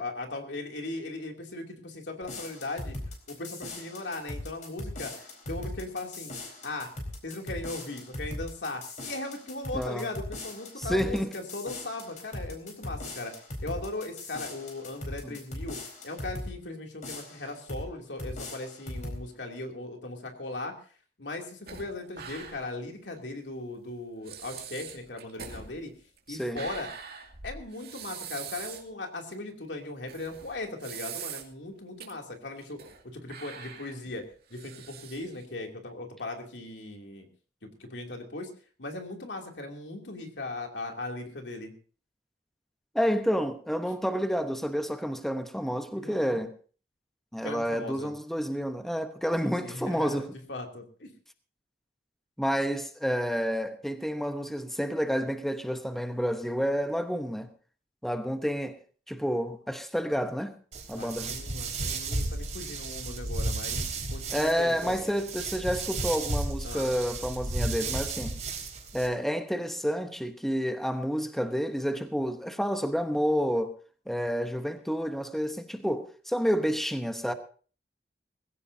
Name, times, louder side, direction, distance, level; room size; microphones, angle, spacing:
voice 1, 0.0-3.0 3.3-6.4 6.6-6.9 7.2-13.3 13.6-15.8 16.0-20.7 21.2-25.9 26.3-26.9 27.4-37.3 37.6-38.5 38.8-41.7 46.0-46.5 47.4-48.1 49.4-51.1 60.9-65.1 66.6-66.9, left 2 dB, 90° left, 2.8 m, -38 dB
sound 1, 2.2-16.5 17.0-17.9 18.2-19.2, left 1 dB, 45° left, 4.4 m, -39 dB
voice 2, 9.7-10.1 10.8-11.3 15.2-15.3 26.3-26.6 42.9-46.5 47.3-50.3 52.4-57.5 58.0-58.8 59.1-60.5 60.9-61.3 64.3-68.4 68.9-73.8 74.1-77.3, equal, ahead, 0.9 m, -29 dB
sound 2, 21.7-22.8 23.1-23.2 23.9-24.0 24.3-28.9 29.3-29.4 30.1-31.6 32.0-32.1 32.6-33.0 33.3-35.4, right 7 dB, 60° right, 2.4 m, -43 dB
sound 3, 60.7-69.1, right 2 dB, 45° right, 3.6 m, -33 dB
20.5 x 16.0 x 2.7 m
head